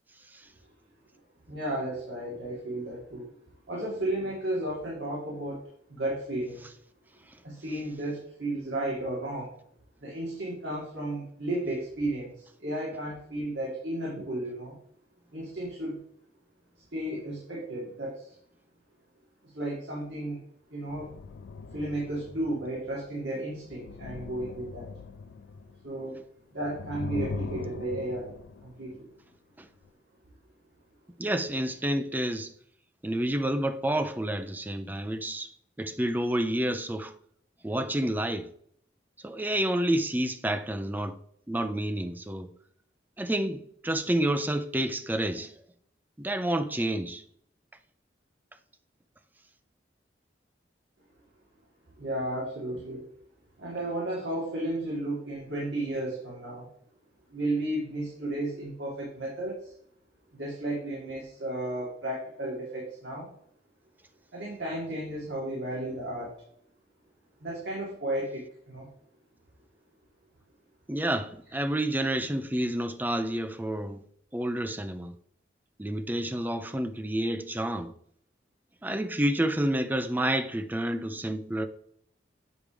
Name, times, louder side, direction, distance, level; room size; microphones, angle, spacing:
voice 1, 1.5-3.3 3.7-5.6 6.0-6.6 7.4-9.6 10.0-14.8 15.3-16.0 16.9-18.3 19.4-20.4 20.7-21.1 21.7-25.0 25.8-26.2 26.5-28.3 28.6-29.1 52.0-53.1 53.6-56.7 57.3-59.7 60.3-63.3 64.3-66.3 67.4-68.9, right 1 dB, 85° right, 2.2 m, -33 dB
sound 1, 20.9-23.0 23.6-26.2 26.6-29.0 29.8-29.9, left 4 dB, 85° left, 0.3 m, -40 dB
voice 2, 31.2-32.5 33.0-35.5 35.8-37.1 37.6-38.5 39.2-41.2 41.5-42.5 43.2-45.5 46.2-47.2 70.9-74.0 74.3-75.1 75.8-77.9 78.8-81.7, right 1 dB, 10° right, 0.5 m, -29 dB
8.9 x 4.8 x 3.4 m
head